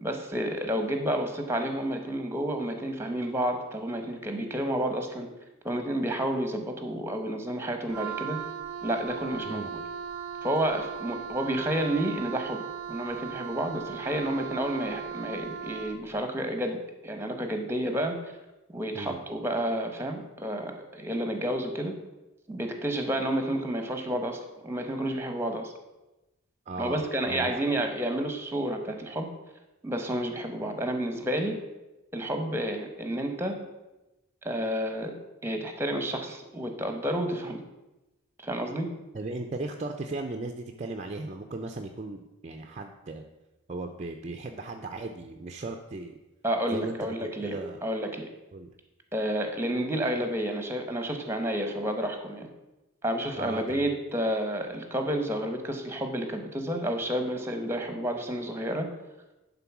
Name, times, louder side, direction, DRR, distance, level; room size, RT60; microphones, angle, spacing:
voice 1, 0.0-5.3 5.6-8.4 8.8-9.8 10.4-12.6 12.9-16.8 17.0-18.3 18.7-22.0 22.5-25.7 26.8-29.3 29.8-31.6 32.1-33.6 34.4-35.2 35.4-37.6 38.4-38.9 46.4-48.3 49.1-52.5 53.0-58.9, right 1 dB, 10° right, 5 dB, 0.9 m, -30 dB
Wind instrument woodwind instrument, 7.9-16.1, right 7 dB, 85° right, 0.5 m, -38 dB
voice 2, 26.7-27.6 39.1-43.2 43.7-46.2 46.7-47.8 48.5-48.7 53.3-53.9, right 2 dB, 30° right, 5 dB, 0.5 m, -37 dB
11.0 x 3.9 x 5.9 m, 1.0 s
head